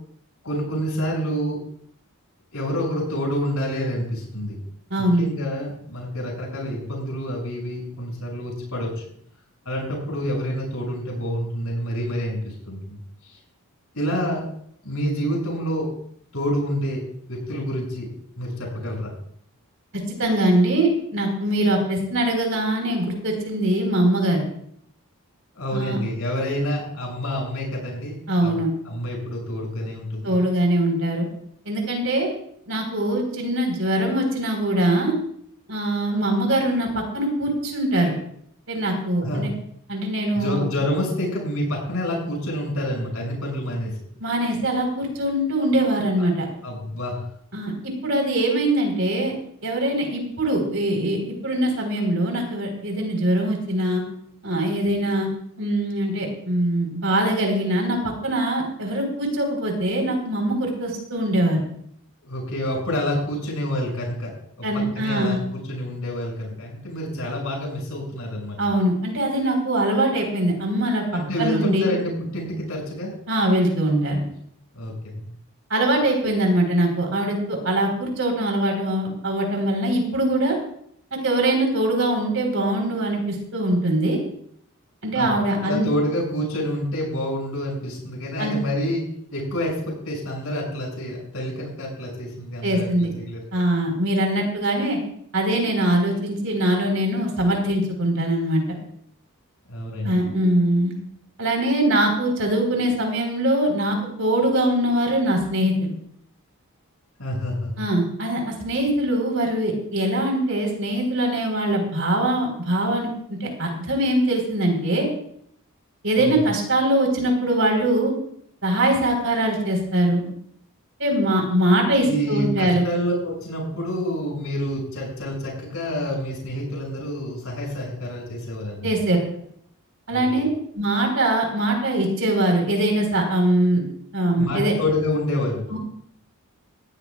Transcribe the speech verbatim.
కొన్ని కొన్ని సార్లు ఎవరో ఒకరు తోడు ఉండాలి అని అనిపిస్తుంది. అవును. ముఖ్యంగా మనకి రకరకాల ఇబ్బందులు అవి ఇవి కొన్నిసార్లు వచ్చి పడవచ్చు. అలాంటప్పుడు ఎవరైనా తోడుంటే బాగుంటుందని మరీ మరీ అనిపిస్తుంది. ఇలా మీ జీవితంలో తోడు ఉండే వ్యక్తుల గురించి మీరు చెప్పగలరా? ఖచ్చితంగా అండి. నాకు మీరు ఆ ప్రశ్న అడగగానే గుర్తొచ్చింది మా అమ్మగారు. అవునండి. ఆ! ఎవరైనా అమ్మ అమ్మే కదండీ! అమ్ అవును. అమ్మ ఎప్పుడూ తోడుగానే ఉంటుంది. తోడుగానే ఉంటారు. ఎందుకంటే నాకు చిన్న జ్వరం వచ్చినా గూడా ఆహ్, మా అమ్మగారు నా పక్కన కూర్చుంటారు. అంటే నాకు ఆ! అంటే, అంటే నేను జ్వ జ్వరమొస్తే ఇక మీ పక్కనే అలా కూర్చొని ఉంటారనమాట అన్ని పనులు మానేసి. మానేసి అలా కూర్చుంటూ అ ఉండేవారనమాట. అబ్బా! ఆ! ఇప్పుడది ఏమైందంటే ఎవరైనా ఇప్పుడు ఈ ఈ ఇప్పుడున్న సమయంలో నాకు ఏదైనా జ్వరం వచ్చినా ఆహ్, ఏదైనా హ్మ్. అంటే హ్మ్. బాధ కలిగినా నా పక్కన ఎవరు కూర్చోకపోతే నాకు మా అమ్మ గుర్తొస్తూ ఉండేవారు. ఓకే. అప్పుడు అలా కూర్చునేవాళ్ళు కనుక. కన్ ఆ! పక్కనే అలా కూర్చొని ఉండేవాళ్ళు కనుక. అంటే మీరు చాలా బాగా మిస్ అవుతున్నారనమాట. అవును. అంటే అది నాకు అలవాటయిపోయింది. అమ్మ నా అంటే పక్కన ఉండి వెళ్తుంటారండి పుట్టింటికి తరచుగా? ఆ! వెళ్తూ ఉంటాను. ఓకే. అలవాటయిపోయిందనమాట నాకు. ఆవిడతో అలా కూర్చోవటం అలవాటు అవ్ అవ్వటం వలన ఇప్పుడు గూడా నాకెవరైనా తోడుగా ఉంటే బావుండు అనిపిస్తూ ఉంటుంది. అంటే ఆవిడ అట్లా అన్ తోడుగా కూర్చొని ఉంటే బావుండు అనిపిస్తుంది గానీ, అది అన్ మరీ ఎక్కువ ఎక్స్‌పెక్టేషన్ అందరూ అట్లా చేయ తల్లి కనుక అట్లా చేసింది. అందరూ అట్లా చేస్తుంది. చేయలేరు. ఆ! మీరన్నట్టుగానే అదే నేను ఆలోచించి నాలో నేను సమర్థించుకుంటాననమాట. ఆ! అవునండి. హ్మ్. అలానే నాకు చదువుకునే సమయంలో నాకు తోడుగా ఉన్నవారు నా స్నేహితులు. ఆహాహా! ఆ! అద ఆ స్నేహితులు వారు ఎలా అంటే స్నేహితులనే వాళ్ళ భావ భావాన్ని అంటే అర్థం ఏం తెలిసిందంటే ఏదైనా హ్మ్. కష్టాల్లో వచ్చినప్పుడు వాళ్ళు సహాయ సహకారాలు చేస్తారు. అంటే మా మాట ఈ ఇస్తూ ఉంటారు. కష్టాల్లో వచ్చినప్పుడు మీరు చ చాలా చక్కగా మీ స్నేహితులందరూ సహాయ సహకారాలు చేసేవారనమాట. చేశారు. అలానే ఓకే. మాట, మాట ఇచ్చేవారు. ఏదైనా స హ్మ్. ఆహ్, మాట ఏదే తోడుగా ఉండేవాళ్ళు.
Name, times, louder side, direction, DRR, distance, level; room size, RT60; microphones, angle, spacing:
voice 1, 0.4-1.6 2.5-4.6 5.0-8.9 9.7-13.0 13.9-14.5 14.8-15.9 16.3-17.0 17.3-18.1 18.4-19.1 25.6-28.6 28.8-30.4 39.2-39.6 40.3-44.0 46.2-46.3 46.6-47.2 62.2-64.3 64.6-68.6 71.1-73.1 74.7-75.3 85.2-85.3 85.7-89.0 89.3-92.9 93.2-93.4 99.7-100.2 107.2-107.8 116.2-116.4 122.1-128.9 130.1-130.4 134.4-135.6, equal, 75° left, -2 dB, 6.9 m, -28 dB
voice 2, 4.9-5.3 20.2-24.4 25.7-26.0 28.3-28.7 30.2-31.3 31.7-32.3 32.7-35.1 35.7-38.1 38.7-39.5 39.9-40.6 44.2-46.5 47.5-49.3 49.6-54.0 54.4-55.3 55.6-61.6 64.6-65.4 68.6-71.0 71.4-72.0 73.3-74.2 75.7-80.6 81.1-84.2 85.0-85.9 88.4-88.6 92.6-93.1 93.5-95.0 95.3-98.6 100.0-100.9 101.4-105.9 107.8-113.1 113.4-115.1 116.0-118.1 118.6-120.2 121.0-122.9 128.8-129.2 130.1-130.5 130.7-133.8 134.1-134.7 135.7-135.8, right 1 dB, 65° right, 1 dB, 4.3 m, -22 dB
20.0 x 14.5 x 2.4 m, 0.66 s
head